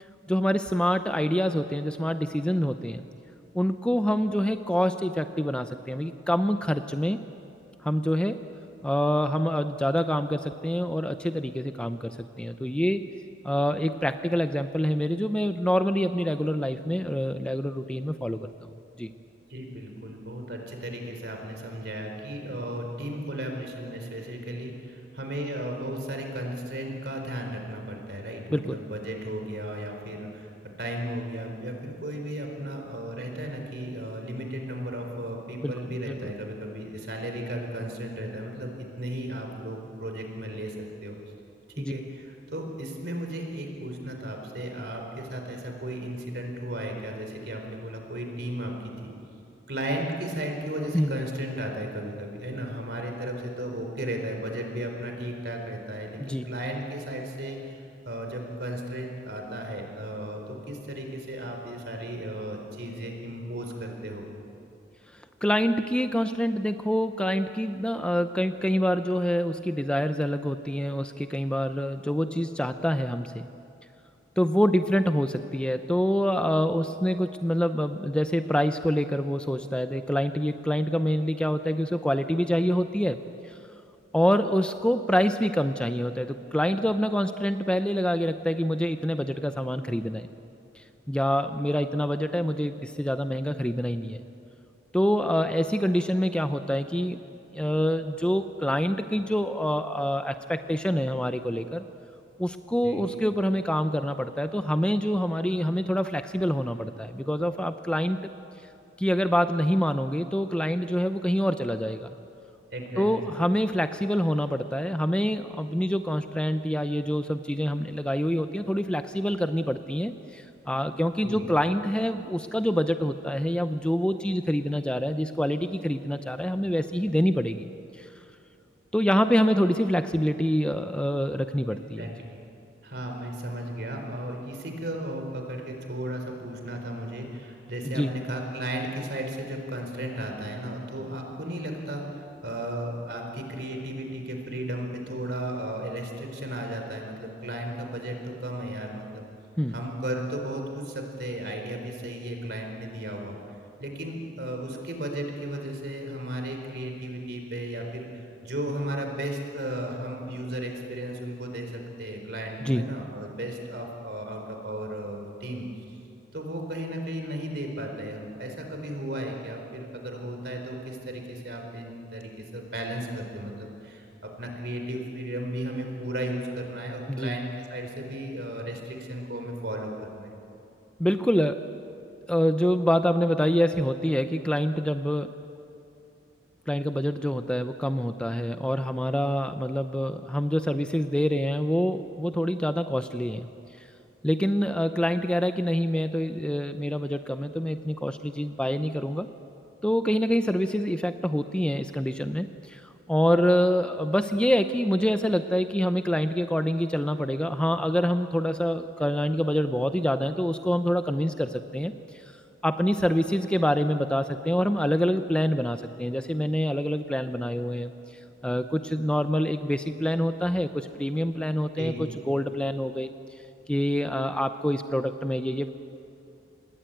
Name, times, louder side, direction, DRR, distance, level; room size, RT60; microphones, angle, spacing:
voice 1, 0.3-3.0 3.5-7.2 7.8-8.4 8.8-13.0 13.4-18.5 19.0-19.1 28.5-28.8 35.6-35.7 36.1-36.2 41.8-41.9 50.9-51.1 56.2-56.5 65.4-73.5 74.4-83.2 84.1-90.3 90.8-94.2 94.9-97.2 97.5-101.8 102.4-108.2 109.0-112.1 113.0-127.6 128.0-128.1 128.9-132.1 137.9-138.1 149.6-149.7 162.6-162.8 177.1-177.3 181.0-181.6 182.3-185.3 186.7-193.5 194.2-199.3 199.8-202.8 203.1-211.9 212.6-217.9 218.4-223.1 223.7-225.7, equal, 5° left, 9 dB, 0.7 m, -26 dB
voice 2, 19.5-30.5 30.8-40.8 41.0-41.1 41.8-48.7 49.0-49.1 49.7-57.8 58.1-64.2 102.8-103.1 112.7-113.3 121.2-121.5 132.0-132.4 132.8-149.2 149.7-153.4 153.8-165.9 166.3-180.3 221.8-222.1, right 1 dB, 65° right, 3 dB, 4.3 m, -35 dB
26.5 x 20.5 x 9.0 m, 2.6 s
head